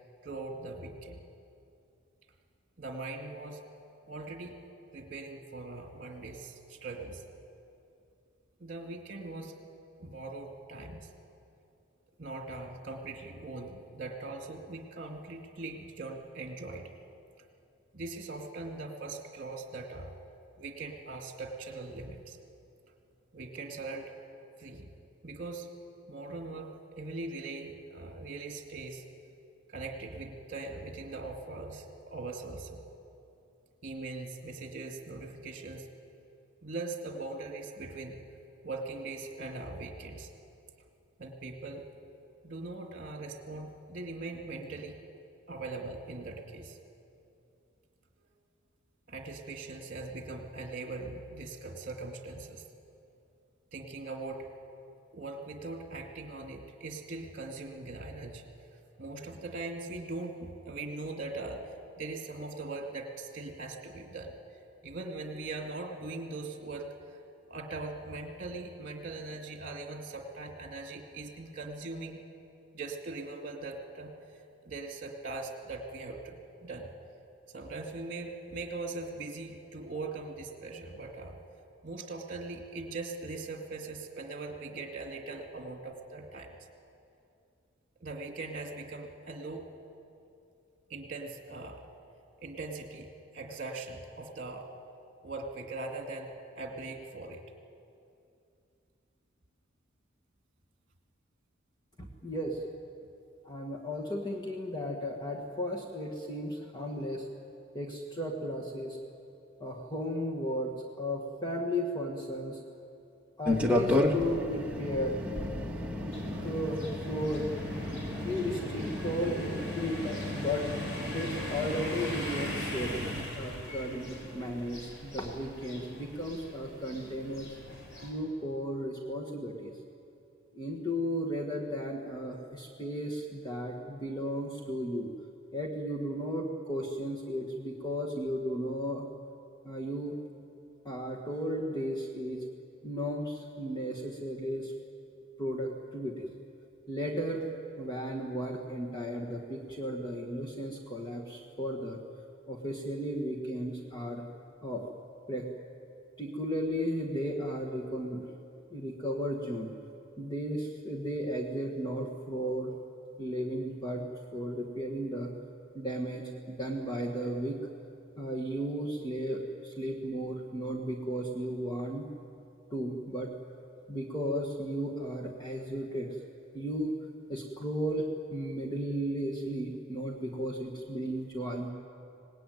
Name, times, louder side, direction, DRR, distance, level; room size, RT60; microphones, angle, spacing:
voice 1, 0.2-1.2 2.8-3.6 4.1-4.6 4.9-7.2 8.6-9.6 10.0-11.1 12.2-16.9 17.9-20.1 20.6-22.4 23.3-24.1 24.6-24.9 25.2-25.7 26.1-29.0 29.7-32.9 33.8-35.9 36.6-38.2 38.6-40.3 41.2-41.8 42.4-45.0 45.5-46.8 49.1-52.7 53.7-54.5 55.1-58.4 59.0-64.3 64.8-67.2 67.5-72.2 72.7-76.9 77.5-81.4 81.8-86.5 88.0-89.7 90.9-91.9 92.4-93.1 93.3-94.7 95.2-97.4, right 3 dB, 45° right, 2 dB, 2.3 m, -41 dB
voice 2, 102.0-102.6 103.4-107.3 107.7-109.0 109.6-112.6 113.4-115.2 116.4-117.5 118.2-123.0 123.3-127.5 128.0-129.7 130.5-135.1 135.5-139.0 139.6-140.2 140.8-142.4 142.8-144.7 145.4-146.3 146.9-147.5 147.8-152.0 152.5-154.2 154.6-154.9 155.3-155.5 156.2-158.3 158.7-159.7 160.2-162.7 163.2-165.3 165.7-167.6 168.2-172.0 172.7-173.3 173.9-176.2 176.5-176.9 177.3-181.7, equal, 20° left, -1 dB, 1.7 m, -34 dB
sound 1, 113.4-123.3, left 1 dB, 5° right, 1.7 m, -33 dB
sound 2, 116.1-128.1, left 1 dB, 65° left, 6.3 m, -43 dB
25.0 x 19.5 x 9.3 m, 2.6 s
head